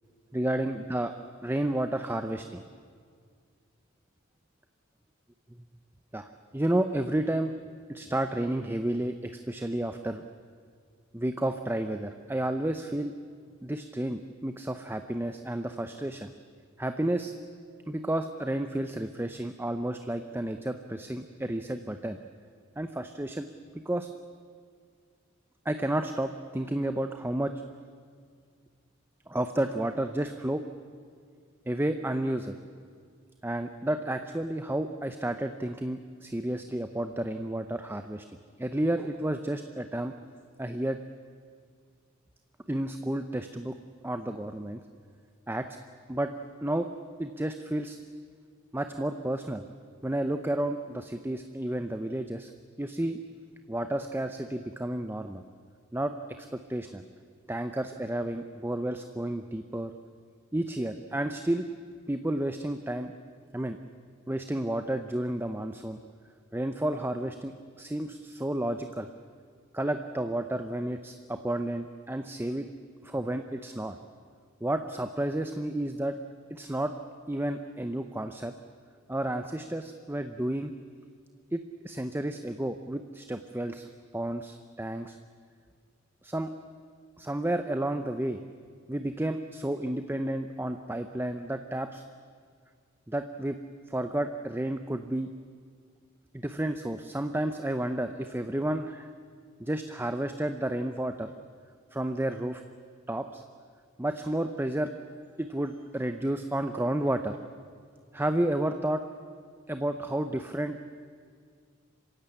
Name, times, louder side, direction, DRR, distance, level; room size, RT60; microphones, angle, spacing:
voice 1, 0.3-1.1 1.4-2.6 6.1-6.3 6.5-7.5 7.9-10.2 11.1-13.1 13.6-16.3 16.8-17.3 17.9-22.2 22.8-23.5 23.9-24.1 25.6-27.5 29.3-30.6 31.7-32.6 33.4-38.2 38.6-40.1 40.6-41.0 42.7-43.8 44.0-44.8 45.5-45.7 46.1-46.3 46.6-46.9 47.2-48.0 48.7-49.6 50.0-52.5 52.8-53.2 53.7-55.4 55.9-57.0 57.5-59.9 60.5-61.7 62.1-63.1 63.5-63.8 64.3-66.0 66.5-69.1 69.7-72.7 73.0-73.9 74.6-76.2 76.5-76.9 77.3-78.5 79.1-80.7 81.5-83.9 84.1-85.2 86.2-86.5 87.2-88.4 88.9-92.0 93.1-93.6 93.9-95.3 96.3-99.1 99.6-101.3 101.9-102.6 103.1-103.4 104.0-104.9 105.4-107.4 108.1-109.0 109.7-110.8, right 1 dB, 10° right, 8 dB, 0.7 m, -31 dB
26.5 x 16.0 x 9.9 m, 2.1 s
head